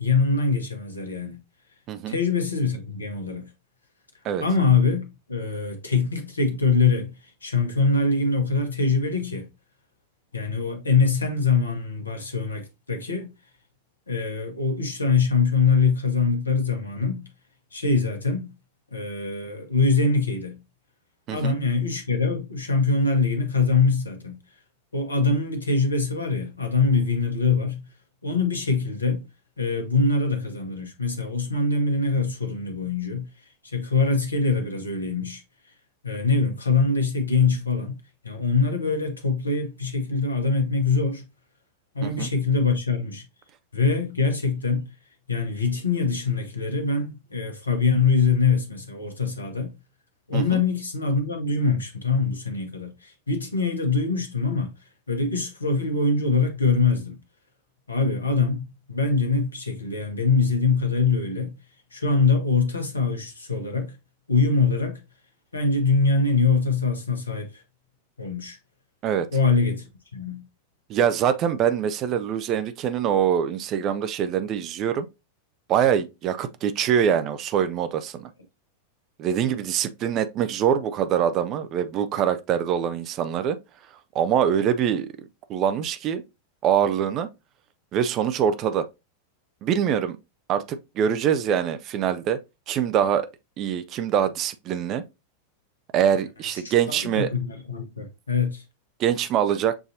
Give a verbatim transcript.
yanından geçemezler yani. Hı hı. Tecrübesiz bir takım genel olarak. Evet. Ama abi e, teknik direktörleri Şampiyonlar Ligi'nde o kadar tecrübeli ki. Yani o M S N zamanının Barcelona'daki e, o üç tane Şampiyonlar Ligi kazandıkları zamanın şey zaten e, Luis Enrique'ydi. Hı hı. Adam yani üç kere Şampiyonlar Ligi'ni kazanmış zaten. O adamın bir tecrübesi var ya, adamın bir winnerlığı var. Onu bir şekilde e, bunlara da kazandırmış. Mesela Osman Dembele ne kadar sorunlu bir oyuncu. İşte Kvaratskhelia da biraz öyleymiş. E, ne bileyim kalanı da işte genç falan. Ya onları böyle toplayıp bir şekilde adam etmek zor. Hı Ama bir hı. şekilde başarmış. Ve gerçekten yani Vitinha dışındakileri ben e, Fabian Ruiz ve Neves mesela orta sahada Hı hı. onların ikisinin adından duymamıştım, tamam mı, bu seneye kadar. Vitinha'yı da duymuştum ama böyle üst profil bir oyuncu olarak görmezdim. Abi adam bence net bir şekilde, yani benim izlediğim kadarıyla öyle. Şu anda orta saha üçlüsü olarak, uyum olarak bence dünyanın en iyi orta sahasına sahip olmuş. O Evet. hale getirmiş yani. Ya zaten ben mesela Luis Enrique'nin o Instagram'da şeylerini de izliyorum. Baya yakıp geçiyor yani o soyunma odasını. Dediğin gibi disiplin etmek zor bu kadar adamı ve bu karakterde olan insanları. Ama öyle bir kullanmış ki ağırlığını ve sonuç ortada. Bilmiyorum, artık göreceğiz yani finalde kim daha iyi, kim daha disiplinli. Eğer işte genç Şampiyonlar mi Ligi'nde kanka. Evet. genç mi alacak,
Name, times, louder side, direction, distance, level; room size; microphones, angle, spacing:
voice 1, 0.0-1.4 2.1-3.5 4.4-7.1 7.4-9.5 10.3-13.3 14.1-17.2 17.7-18.5 18.9-20.6 21.3-24.4 24.9-27.8 28.2-29.2 29.6-33.3 33.6-35.4 36.0-38.0 38.2-41.2 41.9-43.2 43.7-44.9 45.3-49.7 50.3-54.7 55.1-57.2 57.9-61.5 61.9-63.9 64.3-65.0 65.5-67.6 68.2-68.6 69.3-69.8 70.1-70.4 96.6-98.6, left 4 dB, 75° left, 1.0 m, -23 dB
voice 2, 70.9-75.1 75.7-78.3 79.2-83.6 84.1-85.1 85.5-86.2 86.6-87.3 87.9-88.9 89.6-90.2 90.5-92.4 92.7-93.3 93.6-95.0 95.9-97.3 99.0-99.8, right 9 dB, 35° right, 0.5 m, -24 dB
6.8 x 2.6 x 2.7 m
figure-of-eight pair, 90°, 0 cm